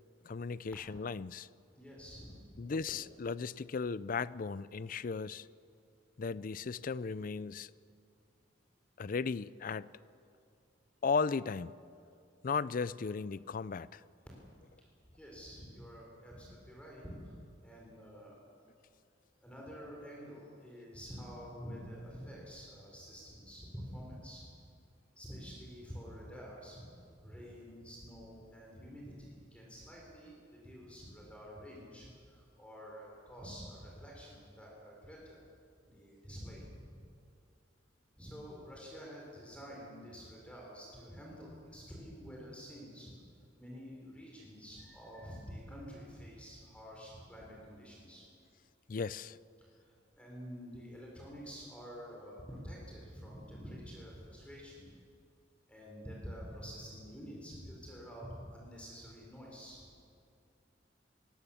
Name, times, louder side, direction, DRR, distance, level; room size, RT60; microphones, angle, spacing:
voice 1, 0.2-1.5 2.6-5.5 6.2-7.7 9.0-9.9 11.0-11.7 12.4-14.0 48.9-49.4, left 5 dB, 45° left, 19 dB, 0.4 m, -36 dB
voice 2, 1.8-2.6 15.1-17.4 17.6-18.4 19.4-24.5 25.2-26.9 27.2-35.4 35.9-37.0 38.2-43.1 43.6-48.2 49.7-55.0 55.7-59.9, equal, 5° left, -3 dB, 4.1 m, -48 dB
22.0 x 17.5 x 7.1 m, 2.4 s
head